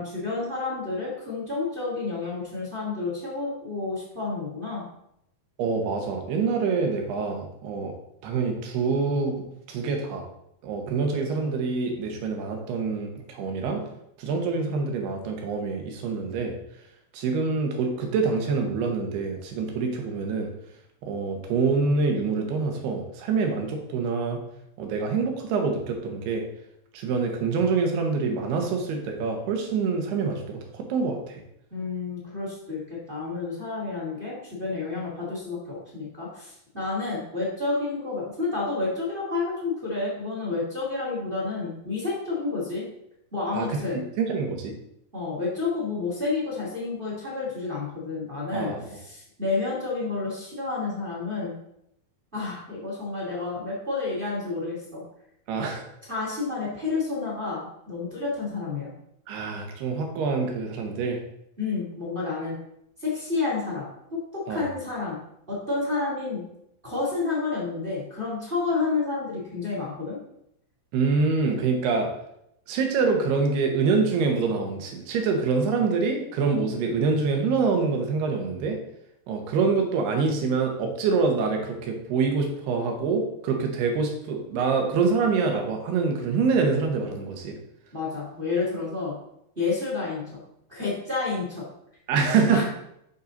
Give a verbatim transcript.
주변 사람들을 긍정적인 영향을 주는 사람들로 채우고 싶어 하는 거구나. 어, 맞아. 옛날에 내가, 어, 당연히 두, 두 개 다, 어, 긍정적인 사람들이 내 주변에 많았던 경험이랑 부정적인 사람들이 많았던 경험이 있었는데, 지금, 도, 그때 당시에는 몰랐는데, 지금 돌이켜보면은, 어, 돈의 유무를 떠나서 삶의 만족도나 어, 내가 행복하다고 느꼈던 게 주변에 긍정적인 사람들이 많았었을 때가 훨씬 삶의 만족도가 더 컸던 것 같아. 음, 그럴 수도 있겠다. 아무래도 사람이라는 게 주변의 영향을 받을 수밖에 없으니까. 나는 외적인 거, 말- 근데 나도 외적이라고 하기가 좀 그래. 그거는 외적이라기보다는 위생적인 거지. 뭐 아, 그치. 아무튼, 생각인 거지. 어, 외적으로 뭐 못생기고 잘생긴 거에 차별 두진 않거든. 나는 아, 내면적인 걸로 싫어하는 사람은, 아, 이거 정말 내가 몇 번을 얘기하는지 모르겠어. 아, 자신만의 페르소나가 너무 뚜렷한 사람이에요. 아, 좀 확고한 그 사람들. 음, 뭔가 나는 섹시한 사람, 똑똑한 어, 사람, 어떤 사람인 것은 상관이 없는데 그런 척을 하는 사람들이 굉장히 많거든. 음, 그러니까 실제로 그런 게 은연중에 묻어나오는, 지- 실제로 그런 사람들이 그런 모습이 은연중에 흘러나오는 것은 상관이 없는데, 어, 그런 것도 아니지만 억지로라도 나를 그렇게 보이고 싶어 하고, 그렇게 되고 싶어, 나 그런 사람이야 라고 하는 그런 흉내내는 사람들 말하는 거지. 맞아. 뭐 예를 들어서 예술가인 척, 괴짜인 척,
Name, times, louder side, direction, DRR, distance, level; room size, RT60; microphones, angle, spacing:
voice 1, 0.0-4.8 31.7-42.9 43.3-44.0 45.1-51.6 52.3-55.0 56.1-58.9 61.6-62.6 63.0-65.2 65.5-66.4 66.8-70.2 87.9-89.2 89.6-90.2 90.7-91.6 92.3-92.6, left 3 dB, 15° right, -5 dB, 1.9 m, -30 dB
voice 2, 5.6-7.9 8.2-9.4 9.7-10.3 10.6-13.8 14.2-16.5 17.1-20.5 21.0-24.4 24.8-26.4 26.9-31.4 43.5-44.7 48.5-48.8 55.5-55.8 59.3-61.2 64.5-64.6 70.9-72.1 72.7-78.8 79.3-87.6 92.1-92.6, right 4 dB, 80° right, 3 dB, 3.2 m, -25 dB
8.4 x 5.8 x 3.9 m, 0.77 s
omnidirectional pair, 4.6 m